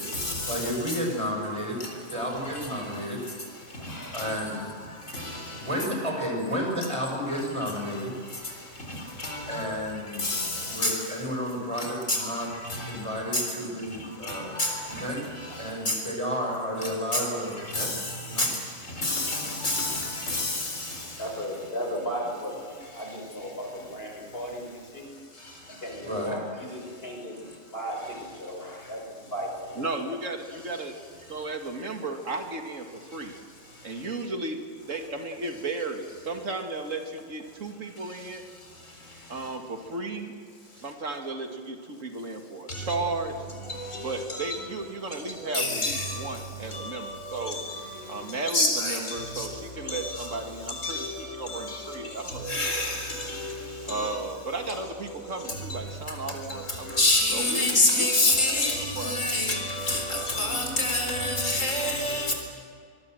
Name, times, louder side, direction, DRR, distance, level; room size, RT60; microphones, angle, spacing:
voice 1, 0.4-3.3 4.1-4.7 5.5-8.1 9.5-10.3 10.6-12.5 12.8-15.2 15.5-18.5 19.3-20.0 26.0-26.4 59.8-62.0, equal, 25° right, 0 dB, 5.9 m, -32 dB
voice 2, 3.9-4.2 15.0-15.1 15.7-15.8 21.2-22.6 22.9-25.1 25.7-29.9, equal, 50° left, 1 dB, 5.3 m, -36 dB
voice 3, 29.8-31.0 31.3-33.3 33.8-38.4 39.3-40.3 40.8-43.3 44.0-47.6 48.1-52.8 53.8-57.0 57.3-59.2, right 3 dB, 85° right, 4 dB, 2.5 m, -34 dB
voice 4, 45.5-45.9 48.5-48.9 49.9-50.0 50.8-50.9 52.5-52.9 57.0-59.6 59.9-60.0 60.4-62.3, left 2 dB, 80° left, 2 dB, 4.6 m, -24 dB
24.5 x 21.5 x 7.8 m, 2.1 s
omnidirectional pair, 1.3 m